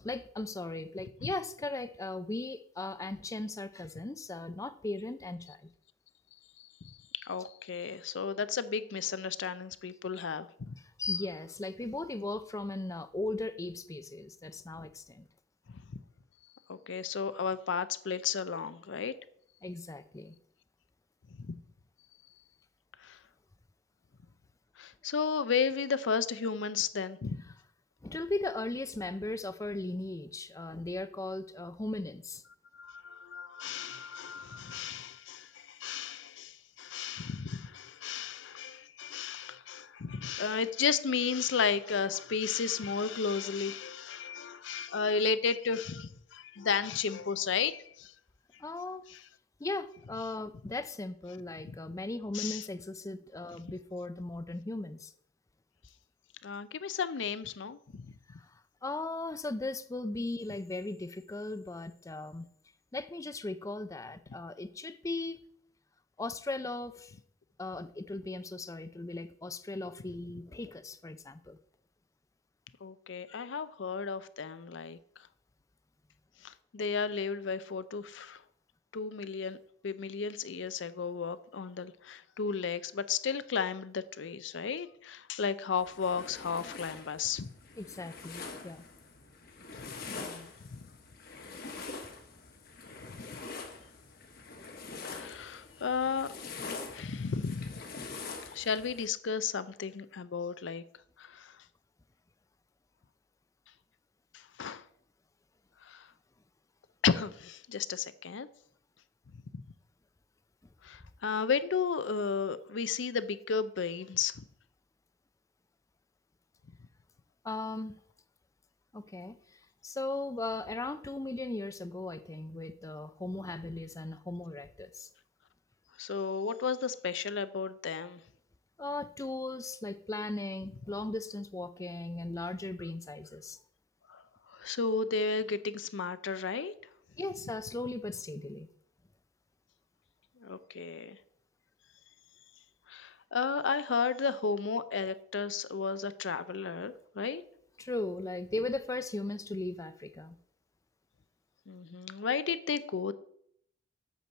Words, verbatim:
Like, I'm sorry. Like, yes, correct. Uh, we uh, and chimps are cousins, uh, not parent and child. Okay, so that's a big misunderstandings people have. Yes, like we both evolved from an uh, older ape species that's now extinct. Okay, so our path splits along, right? Exactly. So where we the first humans then? It will be the earliest members of our lineage. Uh, they are called uh, hominins. Uh, it just means like a species more closely uh, related to than chimpus, right? Uh, yeah, uh, that's simple. Like uh, many hominins existed uh, before the modern humans. Uh, give me some names, no? Uh, so this will be like very difficult, but um, let me just recall that. Uh, it should be Australopithecus. Uh, it will be, I'm so sorry, it will be like Australopithecus, for example. Okay, I have heard of them. Like they are lived by four to f- two million millions years ago. Walked on the two legs, but still climbed the trees, right? Like half walks, half climbers. Exactly, yeah. Uh, shall we discuss something about like just a second? Uh, when do uh, we see the bigger brains? Um, okay. So uh, around two million years ago, I think, with uh, Homo habilis and Homo erectus. So, what was the special about them? Uh, tools like planning, long distance walking, and larger brain sizes. So, they were getting smarter, right? Yes, uh, slowly but steadily. Okay. Uh, I heard the Homo erectus was a traveler, right? True, like they were the first humans to leave Africa. Hmm. Why did they go?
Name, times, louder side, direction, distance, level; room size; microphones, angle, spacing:
voice 1, 0.0-5.7 11.0-15.3 19.6-20.4 28.0-32.4 48.6-49.0 49.6-55.1 58.4-58.5 58.8-62.5 62.9-65.4 66.2-67.1 67.6-71.6 87.8-88.8 90.2-90.3 117.4-118.0 118.9-125.1 128.8-133.6 137.2-138.7 147.8-150.4, left 2 dB, 15° left, 0.4 m, -38 dB
voice 2, 6.6-10.8 16.7-19.1 21.3-21.6 23.0-23.2 24.8-27.4 32.7-48.1 49.1-49.2 51.7-51.8 52.3-52.6 56.4-58.1 72.8-75.0 76.4-78.4 78.9-79.6 79.8-87.5 89.7-90.8 93.1-93.2 95.0-96.3 96.9-97.8 98.5-100.8 101.2-101.5 104.3-104.8 105.8-106.1 107.0-108.5 109.5-109.6 110.8-114.4 126.0-128.2 134.1-134.2 134.5-136.7 140.4-141.2 142.9-147.4 151.7-153.1, left 6 dB, 70° left, 0.5 m, -33 dB
sound 1, 85.8-99.1, left 4 dB, 50° left, 1.2 m, -45 dB
8.3 x 4.5 x 6.6 m
head